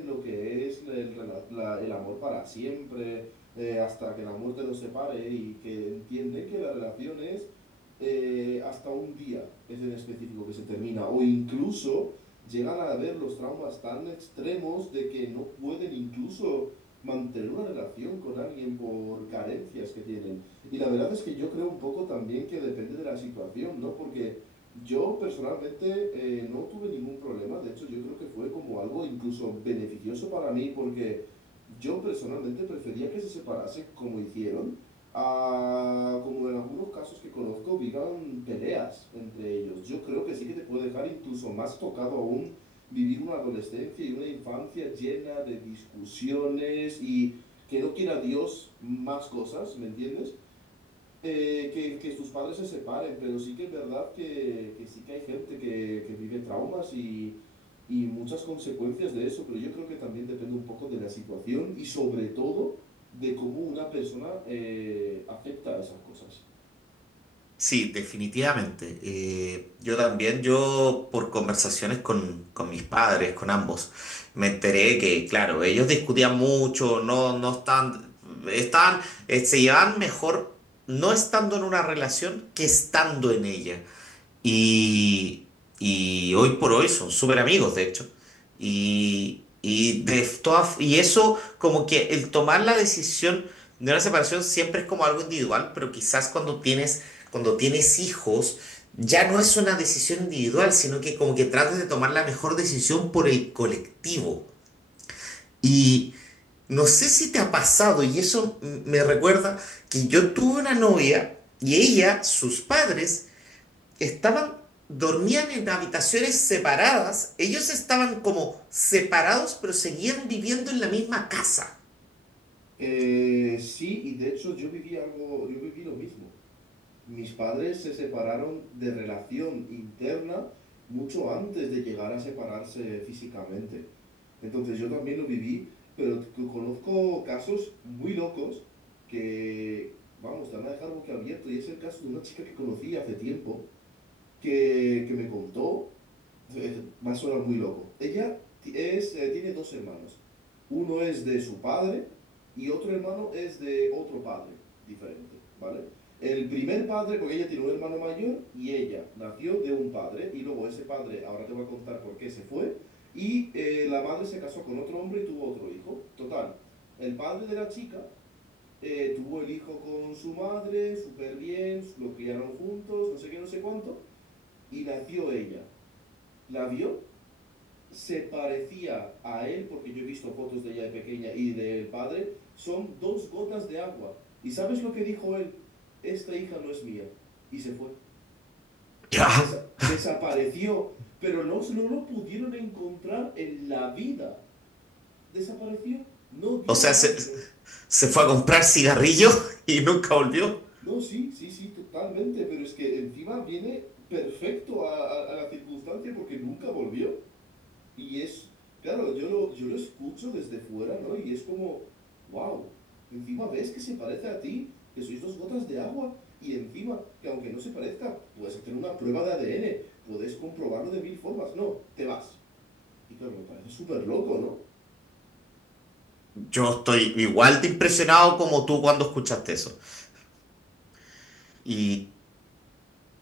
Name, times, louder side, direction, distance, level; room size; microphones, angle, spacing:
voice 1, 0.0-3.3 3.5-7.4 8.0-12.1 12.4-16.7 17.0-24.4 24.7-31.2 31.7-34.8 35.1-42.5 42.9-47.3 47.7-50.3 51.2-57.3 57.9-62.7 63.1-66.4 122.8-126.3 127.1-130.5 130.9-133.8 134.4-135.6 136.0-138.6 139.1-139.9 140.2-143.6 144.4-145.9 146.5-148.4 148.6-150.1 150.7-152.1 152.5-154.6 154.8-155.9 156.2-162.8 163.1-166.5 167.0-168.1 168.8-174.0 174.7-175.6 176.5-177.0 177.9-184.1 184.4-185.5 186.0-187.1 187.5-187.9 189.3-190.9 191.2-194.4 195.3-196.1 196.3-197.4 200.8-203.8 204.1-207.2 208.0-208.5 208.8-211.8 212.3-212.7 213.1-214.7 215.0-216.1 216.4-222.3 223.2-224.6, right 1 dB, 45° right, 1.0 m, -32 dB
voice 2, 67.6-80.5 80.9-84.1 84.4-85.4 85.8-88.1 88.6-89.3 89.6-104.4 105.1-106.3 106.7-111.3 111.6-113.2 114.0-114.6 114.9-121.7 189.1-189.4 189.8-190.0 196.7-197.2 197.9-200.6 226.4-230.0 231.7-232.0, equal, ahead, 0.4 m, -23 dB
2.8 x 2.1 x 2.5 m
head